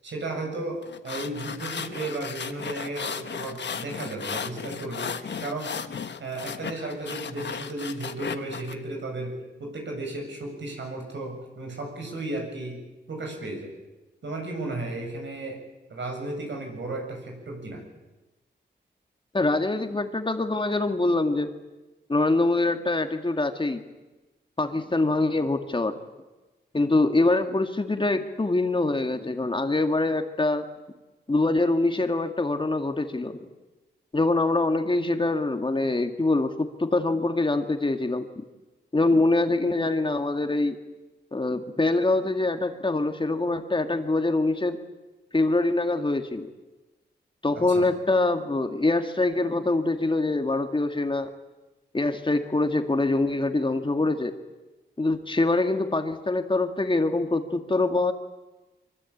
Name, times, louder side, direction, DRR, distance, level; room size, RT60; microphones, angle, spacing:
voice 1, 0.0-5.7 6.2-13.7 14.2-15.6 15.9-17.8 47.5-47.9, right 2 dB, 80° right, 2 dB, 7.4 m, -34 dB
sound 1, 0.8-8.7, left 6 dB, 70° left, 1.4 m, -35 dB
voice 2, 19.3-21.5 22.1-23.8 24.6-26.0 26.7-30.7 31.3-33.4 34.1-38.3 38.9-40.8 41.3-44.8 45.3-46.5 47.4-51.3 51.9-54.3 55.0-58.1, left 2 dB, 25° left, 6 dB, 2.1 m, -24 dB
24.5 x 23.0 x 8.6 m, 1.1 s
wide cardioid pair, 100°, 19 cm